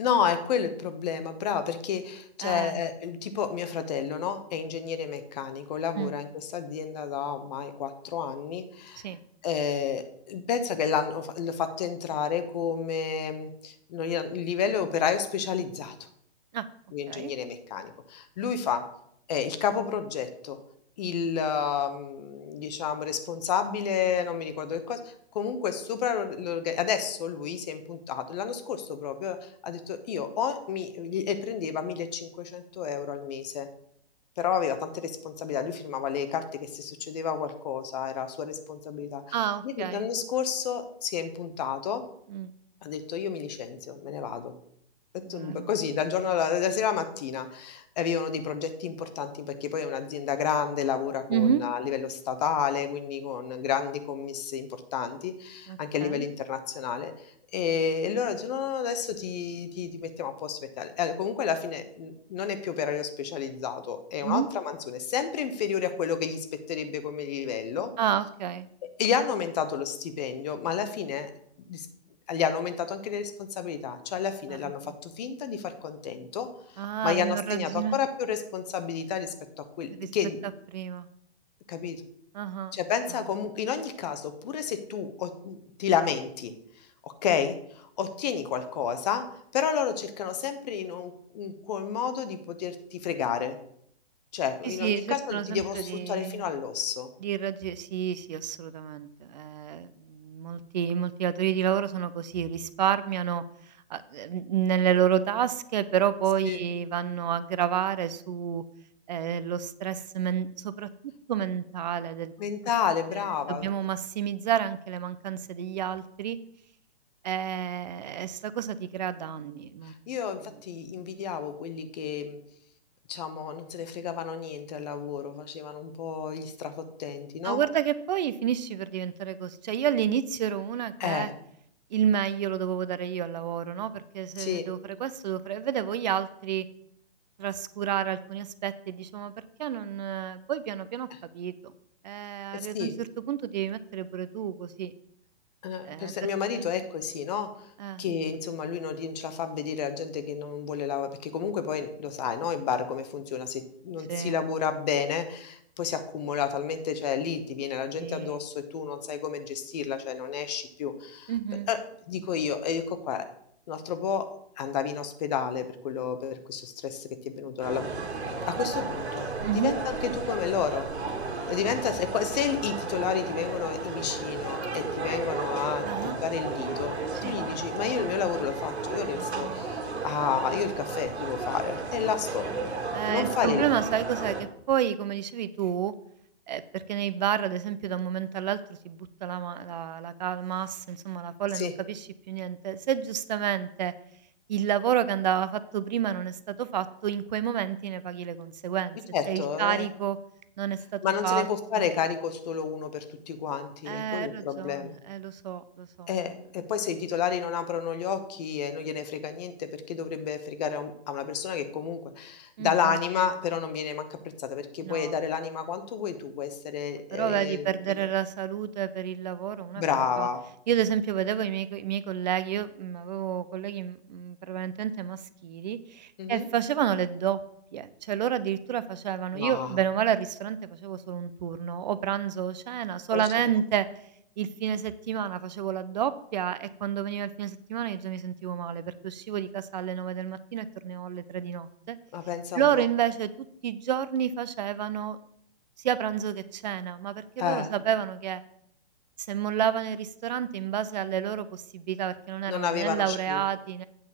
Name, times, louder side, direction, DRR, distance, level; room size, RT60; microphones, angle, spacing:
voice 1, 0.0-9.1 9.4-16.1 16.9-18.8 19.3-20.6 21.0-33.7 34.4-39.4 39.6-42.0 42.8-44.6 45.3-67.9 69.0-71.3 71.7-71.9 72.3-76.5 76.7-79.3 79.8-80.5 81.7-82.0 82.7-89.2 89.5-93.6 94.3-97.1 106.4-106.6 112.4-113.7 119.8-122.4 123.1-127.6 131.0-131.3 134.3-134.7 142.5-142.9 145.6-147.7 148.0-161.3 161.7-161.8 162.1-163.3 163.7-164.3 164.6-168.1 168.5-170.9 171.5-177.0 177.2-182.5 183.1-183.7 191.5-191.7 199.1-199.9 201.0-205.0 206.1-218.0 219.8-220.4 226.2-226.5 229.3-229.7 233.1-233.6 242.1-242.9 247.4-247.7 252.5-253.4, left 7 dB, 40° left, 10 dB, 1.0 m, -31 dB
voice 2, 2.4-2.8 6.0-6.1 9.0-9.2 16.5-16.7 17.1-17.3 39.3-40.1 42.3-42.5 45.3-45.7 51.3-51.6 55.7-56.3 64.2-64.5 68.0-68.7 74.8-74.9 76.8-78.0 79.9-80.1 80.7-81.1 82.3-82.7 94.6-96.4 97.2-103.4 103.9-108.6 109.1-112.3 113.5-116.4 117.2-119.9 127.4-131.3 131.9-136.7 137.4-141.1 141.3-141.5 142.0-144.9 145.9-146.7 147.8-148.0 154.1-154.4 157.9-158.4 161.3-161.7 169.4-169.7 175.8-176.2 177.2-177.4 179.1-179.7 182.9-185.9 186.5-193.9 194.5-199.0 199.3-200.2 200.6-201.5 201.8-201.9 203.9-206.1 212.6-213.0 214.8-215.2 217.1-220.3 220.7-227.4 227.7-233.9 234.4-242.0 242.5-245.2 245.8-248.4 249.3-253.8, right 9 dB, 40° right, 15 dB, 0.6 m, -30 dB
sound 1, 167.6-184.4, right 4 dB, 75° right, 1.9 m, -33 dB
8.5 x 4.4 x 7.1 m, 0.70 s
hypercardioid pair, 140°, 33 cm